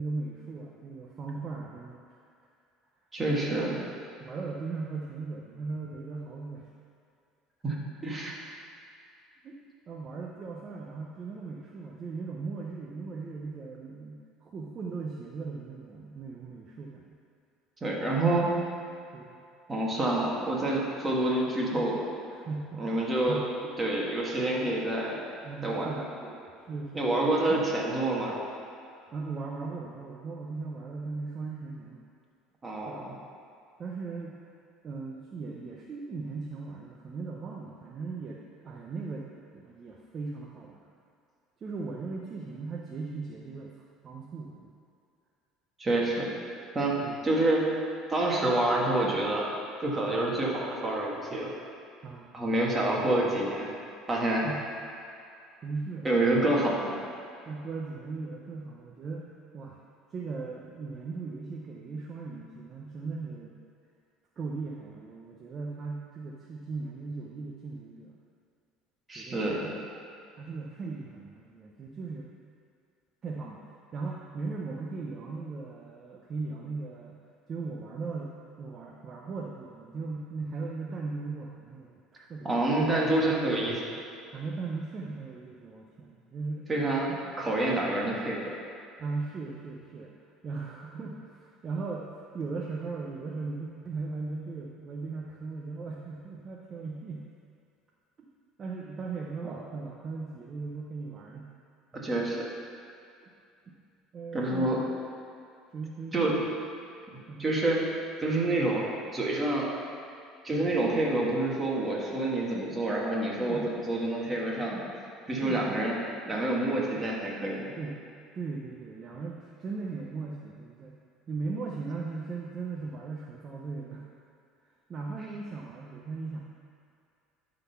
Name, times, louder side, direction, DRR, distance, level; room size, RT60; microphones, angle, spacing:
voice 1, 0.0-2.2 3.5-3.8 4.2-6.7 9.4-9.5 9.9-17.1 19.1-19.5 22.3-23.5 25.4-26.1 26.7-27.2 27.5-27.7 28.2-28.3 29.1-32.0 32.9-33.1 33.8-34.4 34.8-40.9 41.6-43.7 44.0-44.7 47.0-47.2 50.1-50.3 52.0-52.4 54.4-54.8 55.6-56.1 57.5-59.8 60.1-63.5 64.4-68.2 69.1-69.4 70.3-72.3 73.2-73.6 73.9-77.2 77.5-82.7 84.3-86.9 89.0-92.1 92.3-97.3 98.2-98.3 98.6-101.5 103.2-103.3 103.7-103.8 104.1-104.8 105.7-106.5 107.3-107.5 109.6-109.7 110.5-110.7 113.5-113.7 115.3-115.8 116.9-117.0 117.8-118.0 118.3-121.0 121.3-124.1 124.9-126.4, right 4 dB, 35° right, -2 dB, 0.7 m, -38 dB
voice 2, 3.1-3.8 7.6-7.8 8.0-8.3 17.8-18.5 19.7-22.1 22.8-23.4 23.8-25.2 25.6-25.9 26.9-28.3 32.6-33.1 45.8-46.3 46.8-47.0 47.2-47.7 48.1-49.5 49.8-51.5 52.3-53.7 54.1-54.5 56.0-57.0 69.1-69.7 82.4-83.8 86.7-88.6 101.9-102.5 104.3-104.8 106.1-106.3 107.4-107.8 108.2-108.9 109.1-109.7 110.4-114.9 115.3-115.9 116.3-117.7, right 2 dB, 20° right, -4 dB, 1.7 m, -27 dB
11.5 x 4.0 x 5.7 m, 2.4 s
cardioid pair, 125°, 0 cm